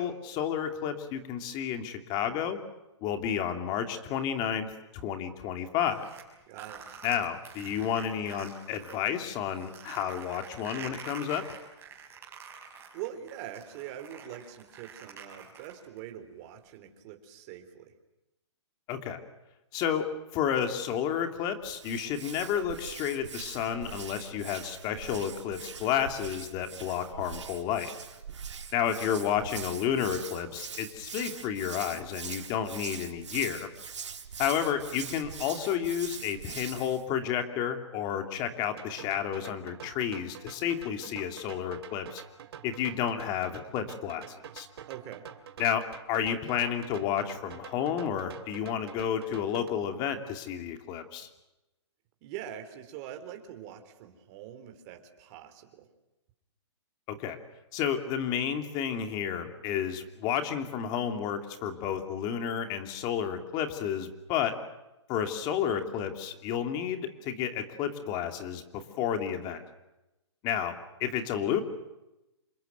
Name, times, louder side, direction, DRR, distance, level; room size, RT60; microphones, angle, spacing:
voice 1, 0.0-2.6 3.0-6.1 7.0-11.4 18.9-19.2 19.7-27.9 28.7-33.7 34.4-42.2 42.6-44.7 45.6-51.3 57.1-57.4 57.7-64.6 65.1-69.6 70.4-70.7 71.0-71.6, left 9 dB, 30° left, 7 dB, 2.8 m, -31 dB
sound 1, 5.8-9.0 9.3-16.0, right 7 dB, 15° right, 6.5 m, -47 dB
voice 2, 6.5-6.9 12.9-17.9 44.8-45.3 52.2-55.9, right 11 dB, 35° right, 6 dB, 3.9 m, -43 dB
Hands, 21.6-37.0, right 6 dB, 85° right, 3.6 m, -43 dB
sound 2, 38.8-49.7, right 9 dB, 60° right, 2.7 m, -48 dB
27.5 x 21.5 x 9.3 m, 0.96 s
hypercardioid pair, 150°, 15 cm